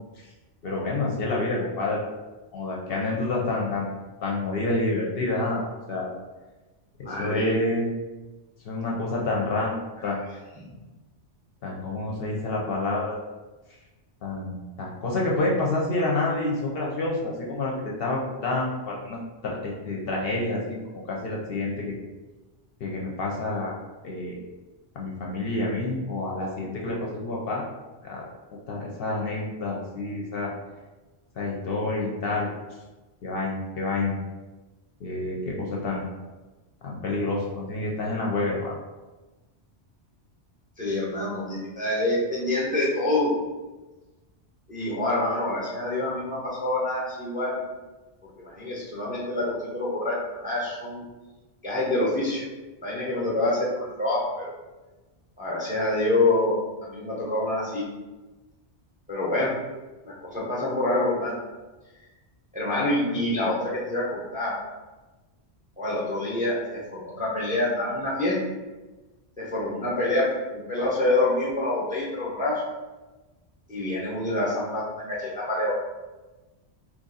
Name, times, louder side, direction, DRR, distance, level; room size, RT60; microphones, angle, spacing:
voice 1, 0.6-2.1 2.5-3.9 4.2-6.1 7.0-7.9 8.6-10.2 11.6-13.2 14.2-20.8 21.1-22.0 22.8-23.7 24.0-24.4 24.9-27.7 28.0-28.3 28.7-30.5 31.4-32.5 33.2-34.2 35.0-36.1 36.8-38.7, left 2 dB, 60° left, -2 dB, 0.7 m, -28 dB
voice 2, 7.0-7.5 40.8-43.3 44.7-47.6 48.4-51.0 51.6-52.4 52.8-54.5 55.4-57.9 59.1-59.5 60.0-61.3 62.5-64.5 65.8-68.4 69.4-72.6 73.7-75.7, left 2 dB, 10° right, -6 dB, 0.6 m, -26 dB
3.0 x 2.5 x 3.9 m, 1.2 s
omnidirectional pair, 1.2 m